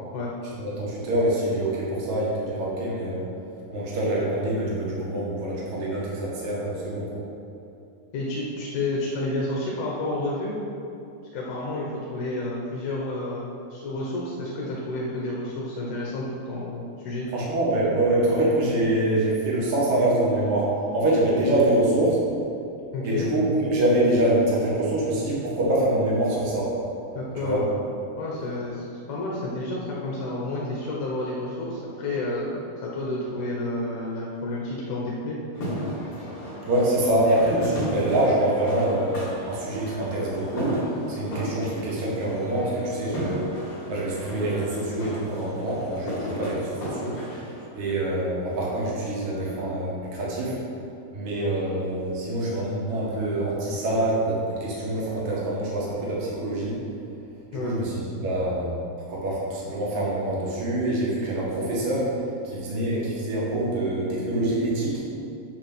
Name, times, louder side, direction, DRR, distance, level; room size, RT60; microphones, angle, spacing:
voice 1, 0.6-3.3 3.7-7.2 17.3-22.2 23.0-26.7 27.4-27.6 36.7-40.8 41.1-43.5 43.9-47.2 47.7-50.5 51.1-56.8 57.5-62.1 62.4-65.0, right 1 dB, 45° right, -6 dB, 1.9 m, -25 dB
voice 2, 8.1-10.6 11.3-13.4 13.7-17.3 22.9-23.3 27.1-27.7 28.2-35.4 57.5-57.7, left 2 dB, 70° left, -4 dB, 2.6 m, -30 dB
sound 1, 35.5-47.7, equal, 40° left, 2.6 m, -35 dB
9.1 x 4.9 x 6.1 m, 2.8 s
omnidirectional pair, 5.1 m